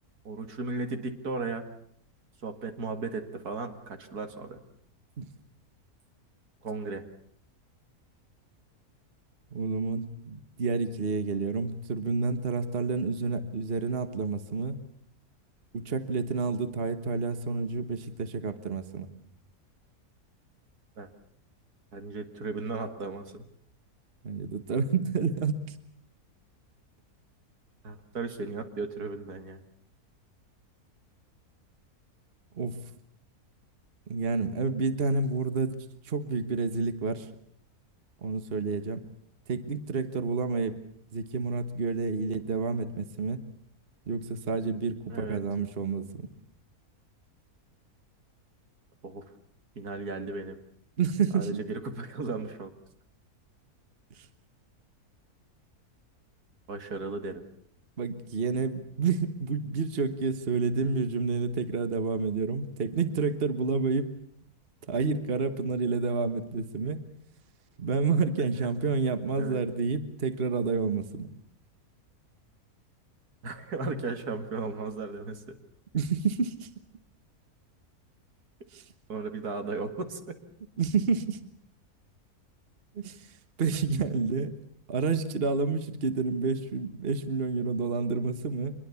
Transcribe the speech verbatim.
Oruçlu milleti dikti oraya. Sohbet muhabbet etti falan. Kaçtılar sonra. Kongre. O zaman diğer ikiliye geliyorum. Tribünden taraftarların üzerine, üzerine atlaması mı? Uçak biletini aldığı Tayyip Talha sonucu Beşiktaş'a kaptırması mı? Heh. Bence tribünden atlaması. Bence de taraftarlar atla. Taraftar seni atlıyor tribünden ya. Of. Yani evet, bir tane burada çok büyük bir rezillik var. Onu söyleyeceğim. Teknik direktör bulamayıp Zeki Murat Göle ile devam etmesi mi? Yoksa sadece bir kupa Evet. kazanmış olması mı? Of. Final geldi benim. Sadece bir kupa kazanmış olduk. Başarılı derim. Bak yine bu birçok kez söylediğim bir cümleyle tekrar devam ediyorum. Teknik direktör bulamayıp Tahir Karapınar ile devam etmesi mi? Ben varken şampiyon Evet. yapmazlar deyip tekrar aday olması mı? Varken şampiyon olmazlar demesi. Sonra bir daha aday olması. Peki geldi. Araç kiralama şirketinin beş, beş milyon euro dolandırması mı?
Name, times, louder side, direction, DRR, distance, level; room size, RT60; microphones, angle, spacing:
voice 1, 0.2-1.7 2.4-4.6 6.6-7.0 21.0-21.1 21.9-23.4 27.8-29.6 45.1-45.4 49.0-49.2 49.8-50.6 51.3-52.7 56.7-57.4 69.4-69.6 73.4-75.6 79.1-80.3, right 3 dB, 80° right, 7 dB, 2.6 m, -35 dB
voice 2, 9.5-14.8 15.7-19.1 24.2-25.8 32.5-32.8 34.1-37.3 38.2-39.0 39.5-40.8 41.1-43.5 44.1-46.3 51.0-51.5 54.1-54.3 58.0-64.1 64.9-67.0 67.8-71.3 75.9-76.7 78.7-78.8 80.8-81.4 82.9-83.3 83.6-84.5 84.9-88.7, right 4 dB, 40° right, 10 dB, 1.5 m, -29 dB
25.0 x 21.5 x 7.0 m, 0.65 s
omnidirectional pair, 1.6 m